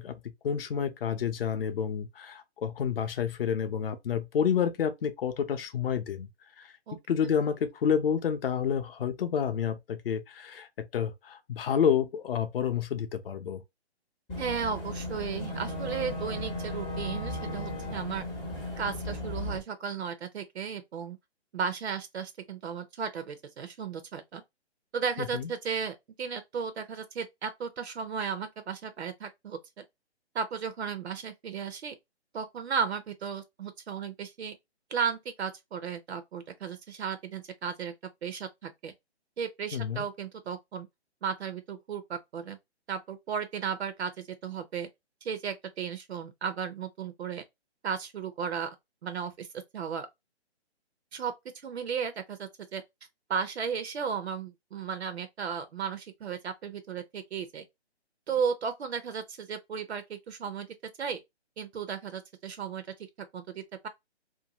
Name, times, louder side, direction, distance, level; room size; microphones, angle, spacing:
voice 1, 0.0-6.3 6.6-6.7 7.1-13.6 25.3-25.5 39.7-40.1, left 8 dB, 55° left, 0.6 m, -29 dB
Boat Water vehicle / Engine, 14.3-19.6, left 1 dB, 10° left, 0.5 m, -35 dB
voice 2, 14.4-18.2 18.8-21.2 21.5-24.4 24.9-29.8 30.3-31.9 32.3-34.5 34.9-37.9 38.2-38.9 39.4-40.9 41.2-42.6 42.9-44.9 45.2-47.4 47.8-48.7 49.0-49.5 49.7-50.1 51.1-51.3 51.6-52.8 53.3-57.6 58.3-60.7 61.0-61.2 61.6-62.8 63.3-63.9, right 6 dB, 70° right, 0.6 m, -35 dB
2.6 x 2.3 x 2.9 m
hypercardioid pair, 150°, 34 cm